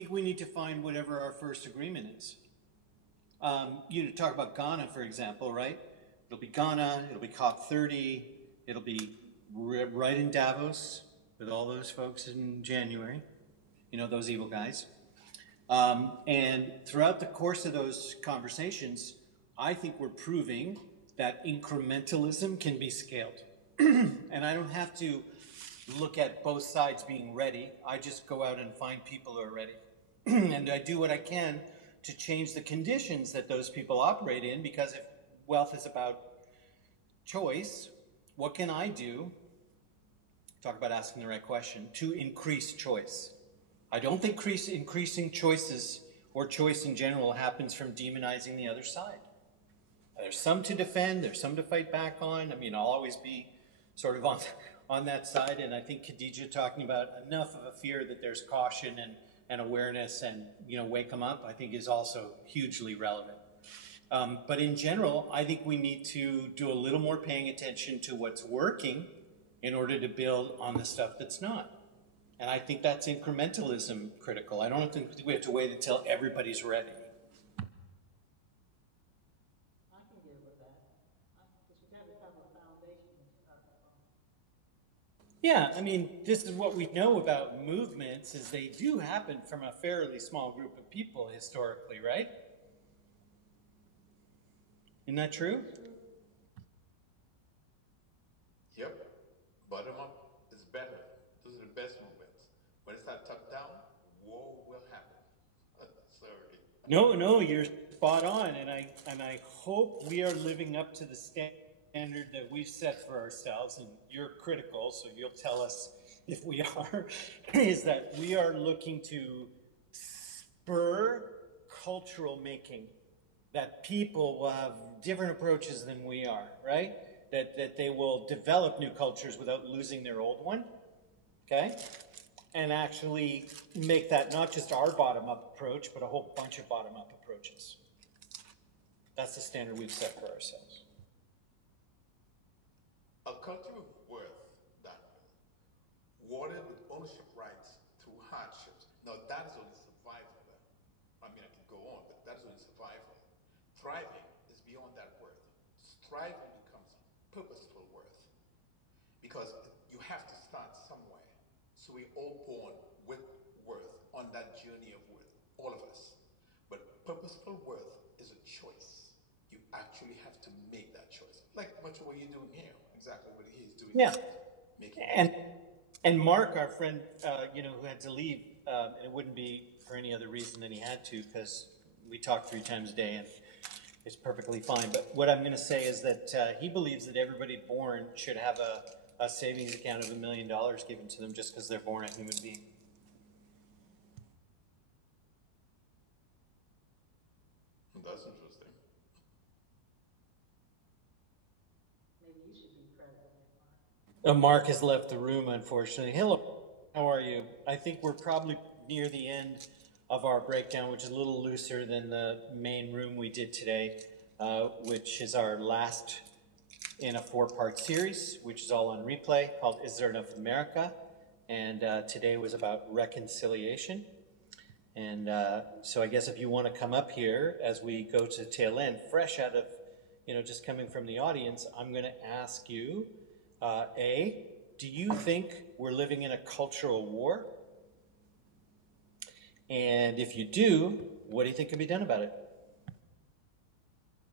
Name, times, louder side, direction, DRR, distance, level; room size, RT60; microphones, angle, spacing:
voice 1, 0.0-2.4 3.4-5.8 6.3-8.3 8.7-11.0 11.4-13.2 13.9-14.9 15.2-19.1 19.6-20.8 21.2-23.3 23.8-29.8 30.3-31.6 32.0-35.0 35.5-36.2 37.3-37.9 38.4-39.3 40.6-43.3 43.9-46.0 46.3-49.2 50.2-53.5 54.0-59.2 59.5-63.4 63.6-69.1 69.6-71.7 72.4-77.0 77.6-77.7 85.4-92.3 95.1-95.7 106.9-107.7 108.0-111.5 111.9-115.9 116.3-119.5 119.9-121.2 121.7-122.9 123.5-126.9 127.3-130.7 131.5-132.2 132.5-137.8 138.3-138.4 139.2-140.8 173.9-174.2 175.0-175.3 176.0-181.7 182.0-188.8 189.2-192.7 204.2-206.4 206.9-209.7 210.1-214.1 214.4-216.2 216.8-220.9 221.5-224.0 225.0-229.7 230.3-233.1 233.6-234.4 234.8-237.4 239.2-242.3, right 7 dB, 70° right, 13 dB, 1.8 m, -33 dB
voice 2, 79.9-80.8 81.3-84.0 95.3-96.0 202.2-203.8, right 1 dB, 45° right, -6 dB, 5.3 m, -57 dB
voice 3, 99.6-100.1 100.5-101.0 101.4-102.5 102.9-105.0 105.7-106.6 143.2-144.3 144.8-145.3 146.2-148.7 149.0-150.6 151.2-153.2 153.8-155.3 155.8-156.9 157.3-158.3 159.2-159.5 159.9-161.3 161.8-163.2 163.6-165.2 165.6-166.2 166.5-169.1 169.5-174.1 174.8-175.1 197.9-198.8, equal, 20° left, 3 dB, 2.4 m, -49 dB
27.5 x 25.5 x 6.2 m, 1.2 s
omnidirectional pair, 2.0 m